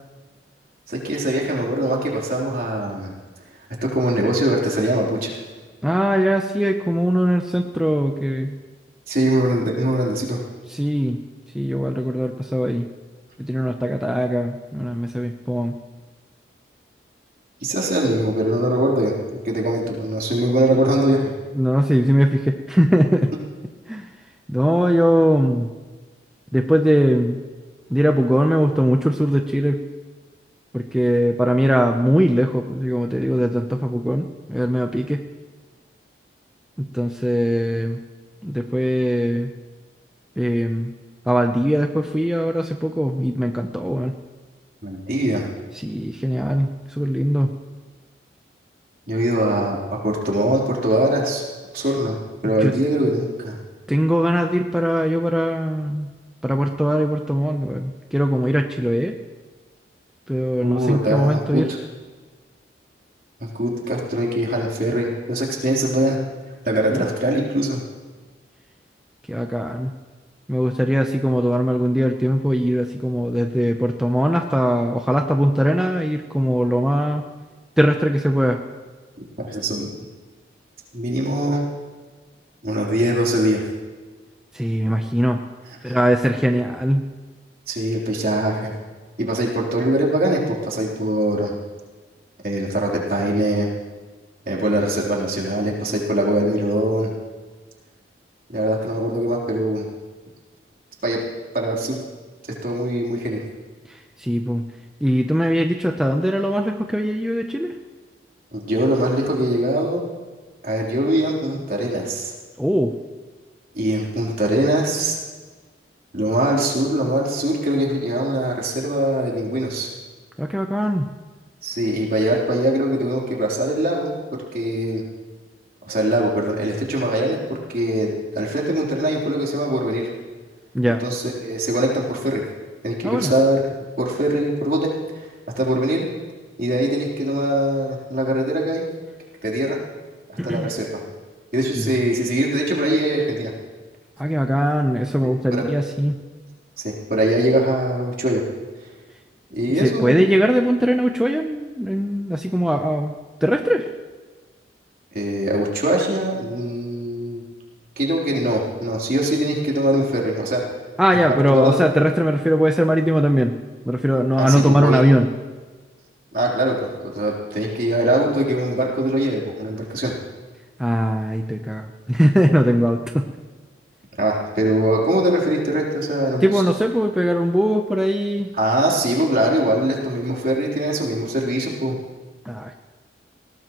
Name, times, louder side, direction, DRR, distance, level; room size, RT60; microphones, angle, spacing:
voice 1, 0.9-3.1 3.8-5.3 9.1-10.4 17.6-19.1 19.4-21.3 44.8-45.5 49.1-51.4 51.7-53.6 60.6-61.8 63.4-66.2 66.7-67.8 79.4-79.9 80.9-81.6 82.6-83.6 85.9-86.0 87.7-88.7 89.2-91.5 92.4-93.7 94.5-97.1 98.5-99.9 101.0-101.2 101.5-102.0 102.6-103.4 108.5-110.0 110.6-112.3 113.7-115.2 116.1-119.9 121.6-124.1 124.5-125.0 125.8-130.1 131.0-132.4 132.8-133.6 134.0-134.9 135.6-136.1 136.6-138.9 139.4-139.8 140.4-141.0 141.5-143.5 145.2-145.6 146.8-148.4 149.5-150.3 155.1-157.4 158.0-160.6 161.3-161.8 164.4-165.0 166.3-170.1 174.2-176.5 178.5-182.0, right 1 dB, 50° right, -3 dB, 3.7 m, -22 dB
voice 2, 5.8-8.6 10.7-11.2 11.5-12.9 13.4-15.8 21.5-23.3 23.9-24.1 24.5-25.7 26.5-27.4 27.9-29.8 30.7-35.3 36.8-38.0 38.4-39.5 40.4-40.9 41.3-44.2 45.7-47.6 52.6-52.7 53.9-56.1 56.4-59.2 60.3-61.7 66.9-67.0 69.3-69.9 70.5-77.2 77.8-78.6 84.5-85.4 85.8-87.1 103.9-104.6 105.0-107.7 112.6-112.9 120.4-121.1 130.7-131.0 133.0-133.3 140.4-140.7 141.8-141.9 144.2-146.2 149.8-153.1 153.4-153.9 161.0-163.6 163.9-165.3 170.8-173.3 176.4-178.5 182.4-182.7, equal, 5° right, 3 dB, 0.7 m, -20 dB
20.0 x 18.5 x 3.1 m, 1.3 s
head